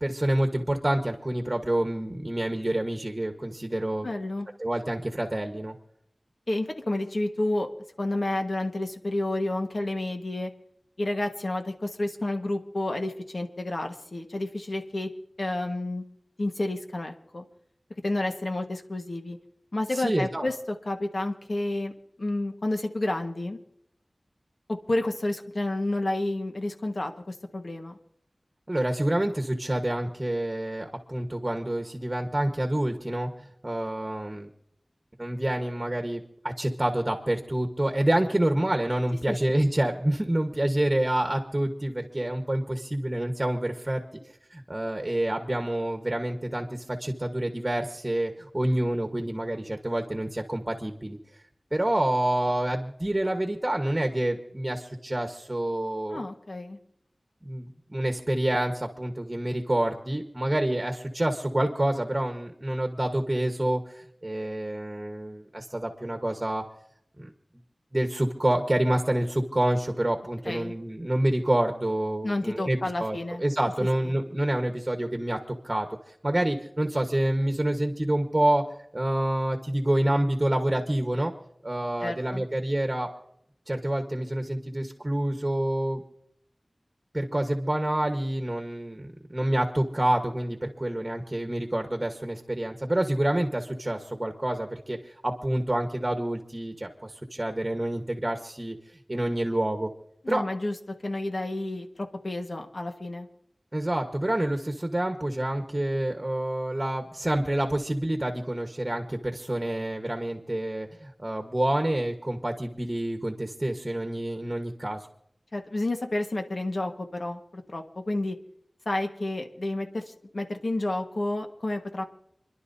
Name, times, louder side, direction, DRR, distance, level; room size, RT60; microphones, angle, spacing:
voice 1, 0.0-4.1 4.6-5.7 19.9-20.5 28.7-34.5 35.2-44.0 44.5-51.2 51.7-56.2 57.4-66.7 67.2-67.3 67.9-78.7 78.9-81.3 81.6-83.1 83.7-86.0 87.1-98.8 99.1-99.9 100.3-100.4 103.7-115.1, right 1 dB, 30° right, 4 dB, 1.3 m, -27 dB
voice 2, 4.0-4.5 6.5-7.7 8.0-10.5 11.0-15.1 15.4-16.0 16.4-17.4 18.0-19.4 19.7-21.9 22.2-23.6 24.7-28.0 39.3-39.4 56.1-56.8 70.4-70.7 72.2-73.4 74.0-74.2 82.0-82.4 100.2-100.7 101.0-103.3 115.5-118.4 118.8-122.0, left 2 dB, 70° left, 4 dB, 1.5 m, -30 dB
29.5 x 11.0 x 2.7 m, 0.74 s
wide cardioid pair, 50°, 0 cm